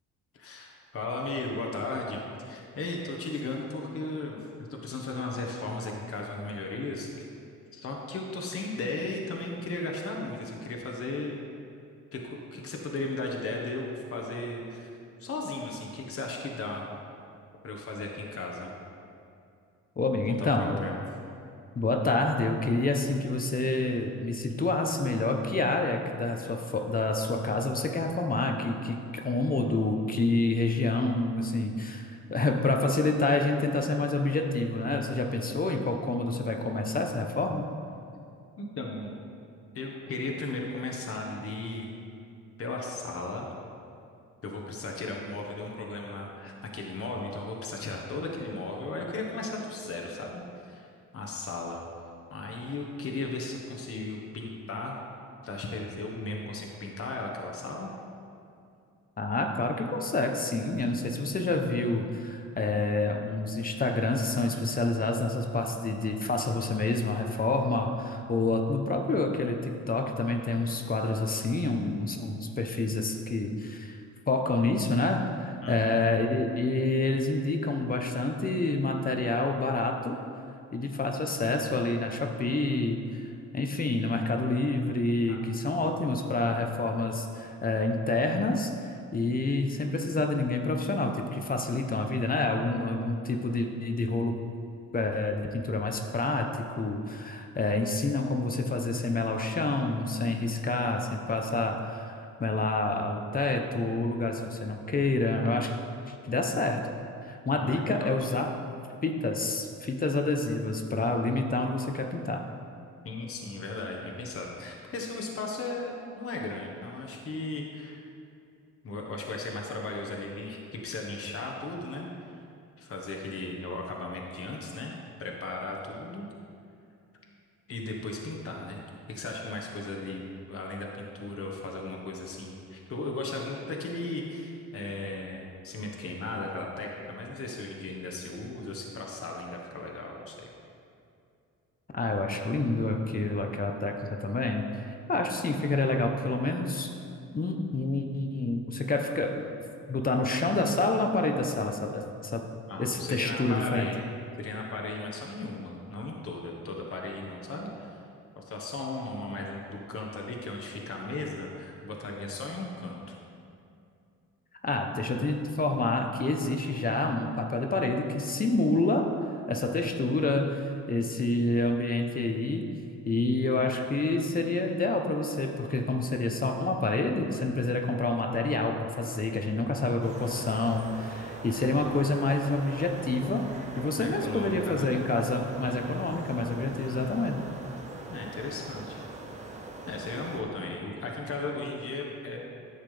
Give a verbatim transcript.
Fala, amigo, boa tarde. Ei, tô te ligando porque eu tô precisando fazer umas reformas aqui em casa, umas melhorias. Só que eu tô sem ideia e também não queria gastar muito. Assim, eu queria fazer. O que, o que que você poderia me dar de ideia de eu fazer sozinho, assim? O que que você acha que dá pra eu fazer aqui em casa? Ô, Por amigo, conta própria. então, boa tarde. Eu queria assim que você me situasse melhor que área que da sua, fo- da sua casa você quer reformar, que, que cômodo, que região, assim, para facilitar a gente tentar ser mais objetivo, né? Você já pensou em qual cômodo você vai começar essa reforma? Então, eu queria primeiro começar ali pela sala. Eu vou precisar tirar um móvel, deu um problema na, naquele móvel, então eu vou precisar tirar todo aquele móvel. Aí eu queria começar do zero, sabe? A sala. Aí eu queria ver se eu consigo pintar. Tá, acho que eu mesmo consigo pintar ela, aquela sala. Ah, claro que consegue, sim. Eu não sei se você já viu é, uns Instagrams que são especializados nessas partes de, de faça você mesmo, a reforma, ou no próprio aquele TikTok também tem uns quadros assim, uns, uns perfis assim que focam nisso, né? Uhum. É, e, e eles indicam bastante material barato e de fácil acesso ali na Shopee, enfim, no Mercado Livre, que são ótimos para reformas é, internas e sem precisar de ninguém profissional, tipo, que facilitam a vida, né? Algum, algum tipo de, de, de rolo é, de pintura mais prático, é, ensinam como você fazer sem melar o chão, sem riscar, sem passar, melar o teto, ou lugares que você não queira. Eu acho que dá certo. Uma dica é Ah, usar fitas, fitas adesivas, para limitar onde você quer pintar. sim, sim, verdade, bem pensado. Porque se o espaço é, não é grande, então acho que eu acho que vai ser mais trabalhoso ali, que precisa lixar tudo, né? Fazer aquele o acabamento de antes, né? Preparar tudo e depois pintar, né? O que que você acha de mais coisa ali, além da pintura, ou fazer alguma coisa assim? Eu, eu gostava muito daquele é, cimento queimado, aquela técnica, mas não sei se hoje em dia ainda se usa, ou se pra sala ainda fica legal, não sei. Ah, eu acho lindo aquilo, aquela técnica também. Eu acho sim, ficaria legal, pelo menos. Um, um- um- um- você quer ficar, botar no chão da sala ou na parede da sala, essa, essa, Ah, essa seria na textura diferente? parede. Seria na parede, mas só em uma, não em toda. Toda a parede não, sabe? Botar só uma, uma mais do canto ali, que é onde fica a mesa, botaria só em um canto. Ah, deixa eu te informar que existe já um papel de parede que simula essa textura, esse ambiente aí, e eu acho que seria ideal para você, porque como seria só uma parede, você não precisaria comprar um material para fazer, que a gente nunca sabe a proporção, e seria uma coisa mais objetiva, e você Mais mesmo poderia econômica, fazer em né? casa mais econômica, mais objetiva, exatamente. É interessante. É, seria uma boa também. Aqui em casa hoje em dia é.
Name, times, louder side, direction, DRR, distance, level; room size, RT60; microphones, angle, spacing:
voice 1, 0.3-4.4 4.7-7.3 7.7-11.4 12.1-16.9 17.6-18.7 20.4-21.0 38.6-39.2 39.7-41.9 42.6-43.5 44.4-50.9 51.1-51.8 52.3-55.0 55.4-57.9 75.6-76.0 85.3-85.6 107.5-108.1 113.0-118.0 118.8-122.4 122.8-126.3 127.7-128.8 129.1-130.2 130.5-140.5 152.7-154.0 154.4-158.0 158.3-163.2 184.0-184.9 186.8-187.6 188.1-189.0 189.8-192.4, left 3 dB, 50° left, 0 dB, 1.2 m, -36 dB
voice 2, 20.0-20.9 21.7-37.7 59.2-74.0 74.3-80.1 80.7-94.3 94.9-105.7 106.1-106.8 107.2-108.5 109.0-112.4 141.9-146.9 147.3-149.4 149.9-152.4 152.8-153.9 164.6-172.6 173.1-183.4 183.8-187.4, left 2 dB, 30° left, 4 dB, 0.8 m, -28 dB
sound 1, 180.0-190.4, right 2 dB, 25° right, 1.0 m, -41 dB
10.5 x 7.4 x 3.3 m, 2.5 s
cardioid pair, 90°, 30 cm